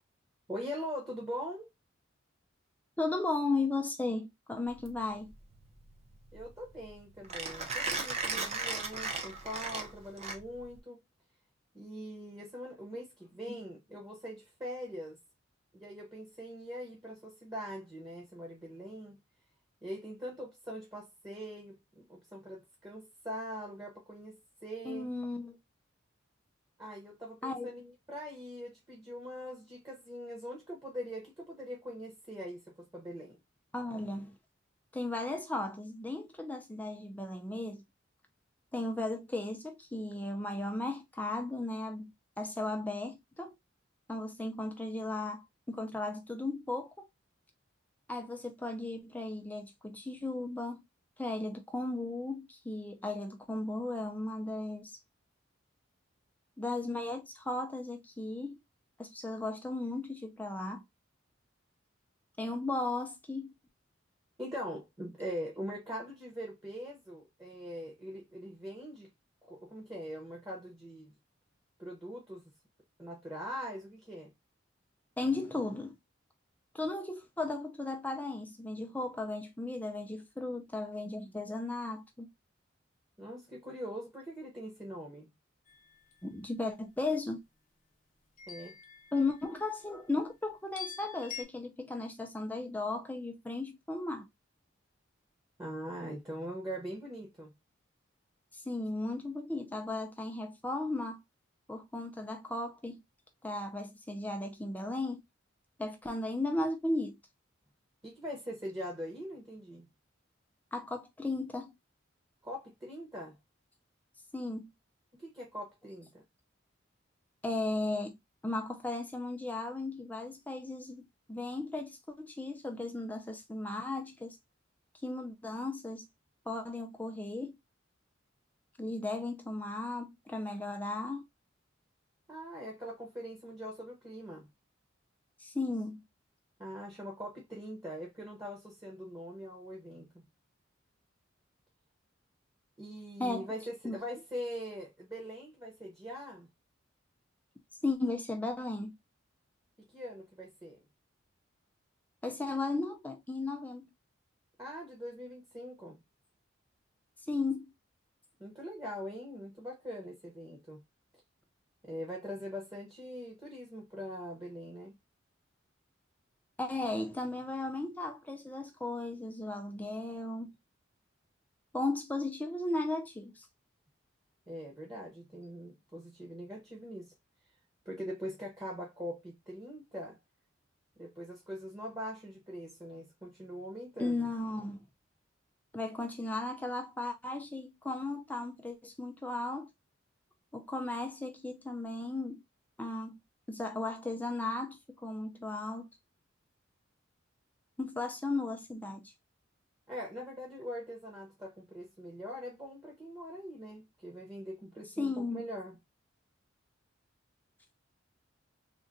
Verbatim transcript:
Oi, Elô, tudo bom? Tudo bom, e você? Como é que vai? Eu tô bem também. Tô aqui na correria, né? São Paulo, trabalhando muito. E essa semana, o mês que vem eu vou sair de férias. E aí eu pensei em ir aí para sua cidade, né? Você mora em Belém. E aí tem tanta opção de passeio, opção para descansar, lugar para conhecer. Hum, Aí eu tava ai, pensando em ir para aí. Eu te pedi umas dicasinhas. Onde que eu poderia, o que que eu poderia conhecer aí se eu fosse para Belém? olha, tem várias rotas. Dentro da cidade de Belém mesmo, tem o Vero Peso, que é o maior mercado, né, a céu aberto. Então você encontra de lá, encontra lá de tudo um pouco. Aí você pode ir para a ilha de Cotijuba, para a ilha do Combu, que a ilha do Combu é uma das, das maiores rotas aqui. As pessoas gostam muito de ir para lá. Tem o bosque. Então, é, o mercado de ver-o-peso, é, ele, ele vende, co- como que é? É um mercado de produtos naturais, o que que é? Tem de tudo. Tudo que for da cultura paraense. Vende roupa, vende comida, vende fruta, vende artesanato. Nossa, que curioso, por que que ele tem esse nome? Tiver peso? É, Eu nunca, assim, nunca procurei saber. Eu sei que ele fica na estação das docas, de frente para o mar. ah, então é um lugar bem bonito. Sim, muito bonito. Agora está em reforma por conta da COP, que tá, vai ser sediada aqui em Belém. Vai ficando ainda mais bonito. O que que vai ser sediado aí? Não entendi. A COP trinta, cop trinta. sim, O que que é cop trinta? é uma conferência mundial em que vários países vêm para discutir sobre as mudanças climáticas, que mudanças podem ocorrer, que eles devem tomar para melhorar. Ah, é aquela Conferência Mundial sobre o Clima. Sim, Ah, chama cop trinta. É porque eu não estava associando o nome ao evento. E é, vai ser, vai ser Belém que vai sediar? sim, vai ser Belém. E que ano que vai ser? Vai ser agora em nove- em novembro. Ah, de dois mil e vinte e cinco. Sim, Muito legal, hein? Muito bacana esse evento. É, vai trazer bastante turismo para Belém, né? é, e também vai aumentar o preço das coisas, o aluguel, pontos positivos e negativos. É verdade, tem positivo e negativo nisso. Porque depois que acaba a cop trinta, depois as coisas não abaixam de preço, né? Isso continua aumentando. Não, vai continuar naquela faixa e como está um preço muito alto, o comércio aqui também, ah, os a- o artesanato ficou muito alto, inflacionou a cidade. É, na verdade, o artesanato está com preço melhor, é bom para quem mora aí, né? Porque vai vender com precinho um pouco Sim, melhor.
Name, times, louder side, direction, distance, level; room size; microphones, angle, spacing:
voice 1, 0.5-1.7 6.3-11.0 11.7-15.2 15.7-19.2 19.8-25.1 26.8-33.4 64.4-69.1 69.4-71.1 71.8-72.4 73.0-74.3 83.2-85.3 88.5-88.8 95.6-97.5 108.0-109.9 112.4-113.4 115.1-116.2 132.3-134.5 136.6-140.2 142.8-146.5 149.9-150.8 154.6-156.0 158.4-160.8 161.8-164.9 174.5-177.1 177.8-180.2 181.0-184.3 199.9-205.8, equal, 20° right, 0.9 m, -42 dB
voice 2, 3.0-5.3 24.9-25.6 27.4-27.7 33.7-34.3 34.9-37.8 38.7-43.5 44.1-47.1 48.1-50.8 51.2-55.0 56.6-58.6 59.0-60.8 62.4-63.5 75.2-76.0 76.7-82.3 86.2-87.4 89.1-94.3 98.5-101.2 101.7-103.0 103.4-105.2 105.8-107.2 110.7-111.7 114.3-114.7 117.4-118.2 118.4-121.0 121.3-124.4 125.0-126.1 126.5-127.6 128.8-131.2 135.4-136.0 143.2-143.5 143.8-143.9 147.8-148.9 152.2-153.9 157.3-157.7 166.6-170.5 171.7-173.5 184.0-184.8 185.7-189.7 190.5-192.4 192.8-193.2 193.5-195.9 197.8-199.0 205.0-205.4, left 2 dB, 10° left, 0.4 m, -36 dB
Mechanisms, 4.7-10.8, right 4 dB, 35° right, 0.6 m, -37 dB
sound 1, 85.7-86.2 88.4-89.8 90.8-91.4, left 7 dB, 40° left, 0.7 m, -46 dB
3.7 x 2.2 x 2.6 m
head